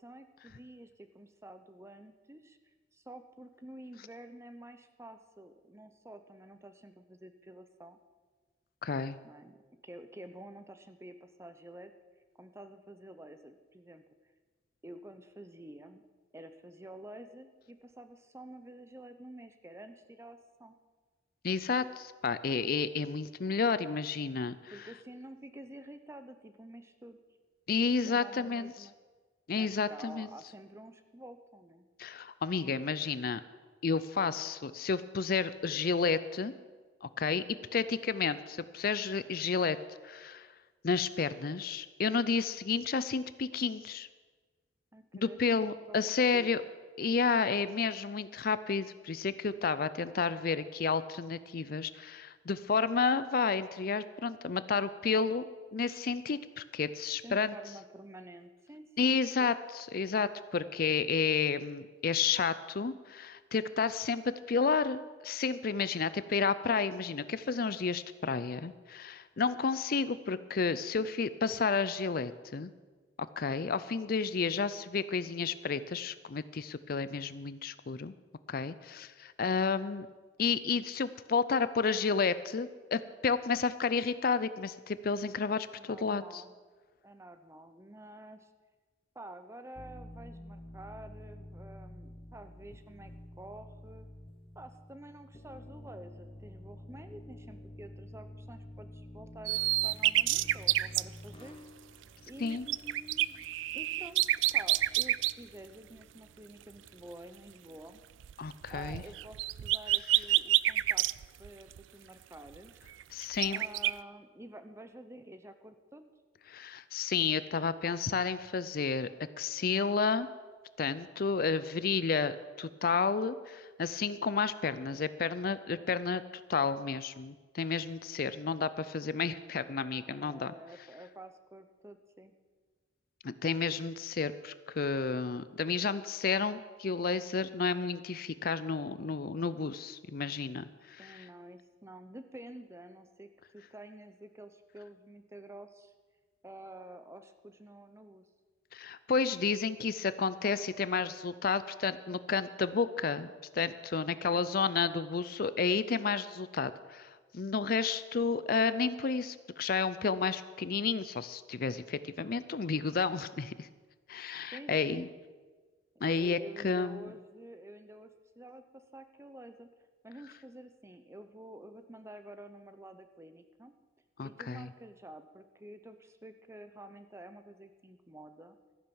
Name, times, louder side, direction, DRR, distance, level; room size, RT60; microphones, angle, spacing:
voice 1, 0.0-8.0 9.2-11.9 12.4-14.0 14.8-16.0 16.3-20.7 24.7-27.2 28.0-28.9 29.5-31.9 44.9-46.0 46.3-46.5 57.2-59.5 71.0-71.1 71.4-71.6 85.7-86.6 87.0-88.5 89.1-94.1 94.5-101.6 102.3-103.4 103.7-108.0 108.7-111.1 111.4-112.9 113.5-116.0 130.1-132.3 141.0-145.9 146.4-148.3 164.5-165.1 165.9-169.7 170.0-173.7 174.2-178.6, right 1 dB, 15° right, 10 dB, 0.8 m, -50 dB
voice 2, 8.8-9.2 21.4-24.7 27.7-28.7 29.5-30.3 32.0-33.4 33.8-36.5 37.0-37.4 37.7-39.8 40.0-40.5 40.8-44.1 45.1-46.6 47.0-57.5 59.0-72.7 73.4-78.1 78.5-80.1 80.4-86.4 102.4-102.7 108.4-109.0 113.1-113.6 116.5-119.1 119.4-120.3 120.8-126.2 126.5-130.5 133.2-141.3 148.7-163.7 164.1-165.1 166.0-166.4 166.6-167.1 174.2-174.7, left 5 dB, 50° left, 15 dB, 0.5 m, -31 dB
sound 1, 89.8-107.2, left 1 dB, 30° left, 1.1 m, -50 dB
sound 2, 99.5-101.0 102.3-105.3 108.2-111.8 112.5-112.6 112.9-113.9, right 15 dB, 85° right, 0.3 m, -28 dB
14.0 x 10.5 x 7.1 m, 1.4 s
head